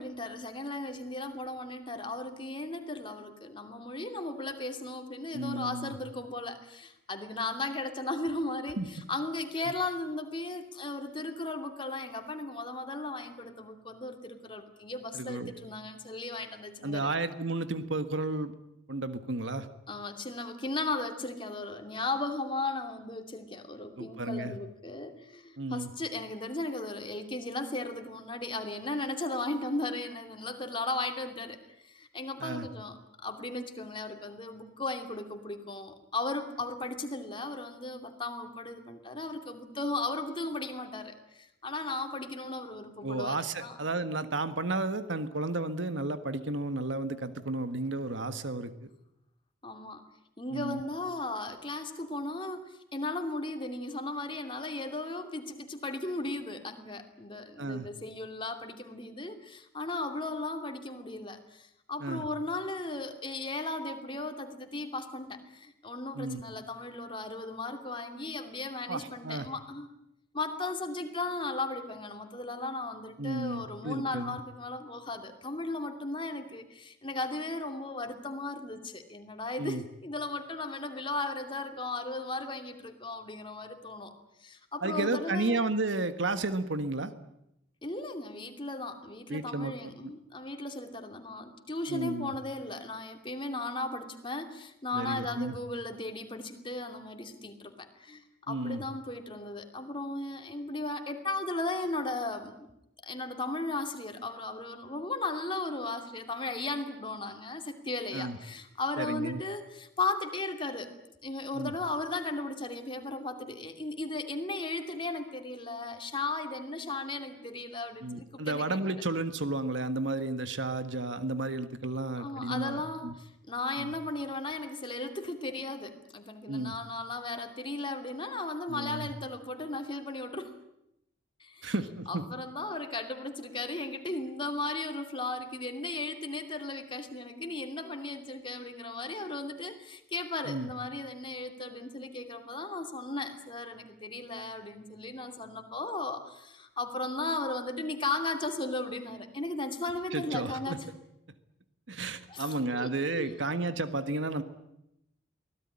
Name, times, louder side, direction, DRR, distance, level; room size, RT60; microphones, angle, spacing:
voice 1, 0.0-17.2 19.9-33.0 33.2-43.8 49.6-50.0 50.4-69.9 70.3-84.1 84.4-85.6 87.8-102.6 103.0-110.9 111.2-118.8 122.2-130.5 131.4-131.7 132.1-150.9 152.3-153.3, left 2 dB, 25° left, 6 dB, 2.6 m, -36 dB
voice 2, 5.3-5.9 8.8-8.9 15.1-15.5 16.8-18.5 18.9-19.7 24.0-24.6 25.6-25.9 32.4-32.7 43.0-48.9 50.5-50.8 57.6-57.9 62.0-62.3 66.1-66.4 68.9-69.5 73.2-74.4 79.6-79.8 84.8-87.1 89.3-90.1 91.9-92.3 94.9-95.6 98.5-98.8 108.1-108.4 109.0-109.4 111.5-111.7 118.0-123.1 123.8-123.9 126.5-126.7 128.7-129.1 131.6-132.2 140.4-140.7 150.1-150.8 151.9-154.4, right 2 dB, 85° right, 11 dB, 1.5 m, -33 dB
23.5 x 17.0 x 9.9 m, 0.82 s
head